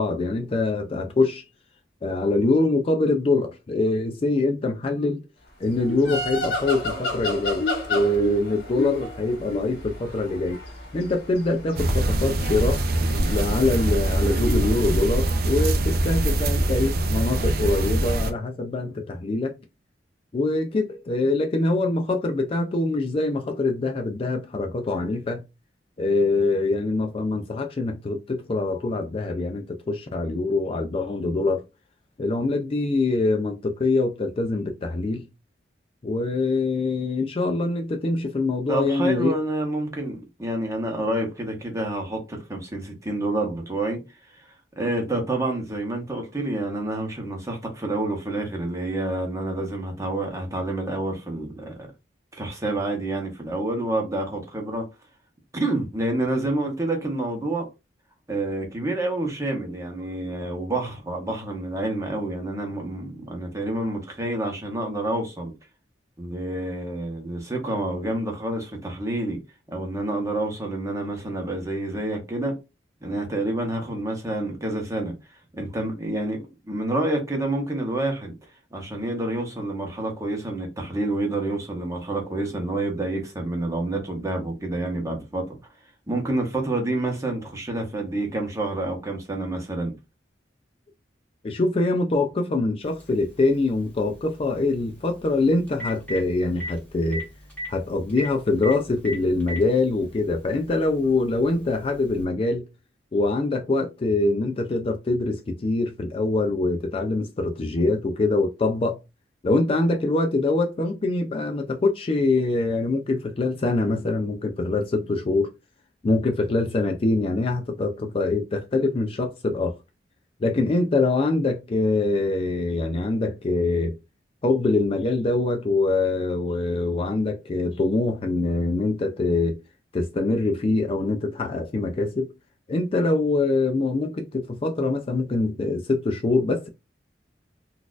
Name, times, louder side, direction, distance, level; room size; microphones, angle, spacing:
voice 1, 0.0-1.4 2.0-5.2 5.6-10.6 10.9-12.8 13.3-19.6 20.3-25.4 26.0-31.6 32.2-35.3 36.0-39.4 91.4-97.2 97.7-102.6 103.1-109.0 109.4-115.5 116.0-119.8 120.4-124.0 124.4-129.6 129.9-132.3 132.7-136.7, left 2 dB, 30° left, 0.3 m, -24 dB
sound 1, 5.7-14.5, left 2 dB, 60° left, 1.4 m, -32 dB
sound 2, 11.8-18.3, right 1 dB, 55° right, 0.4 m, -23 dB
voice 2, 38.7-44.0 44.4-51.9 52.3-54.8 55.5-57.7 58.3-65.5 66.2-69.4 69.7-72.5 73.0-75.1 75.5-76.4 76.7-78.3 78.7-85.6 86.1-89.9, right 2 dB, 20° right, 0.8 m, -28 dB
Telephone, 93.0-93.1 95.2-95.3 95.7-96.2 96.6-96.7 97.1-97.2 97.5-97.7 98.2-98.3 98.6-98.7 99.0-99.6 100.6-100.7 102.2-102.3, left 1 dB, 10° left, 1.2 m, -32 dB
3.9 x 2.4 x 2.4 m
head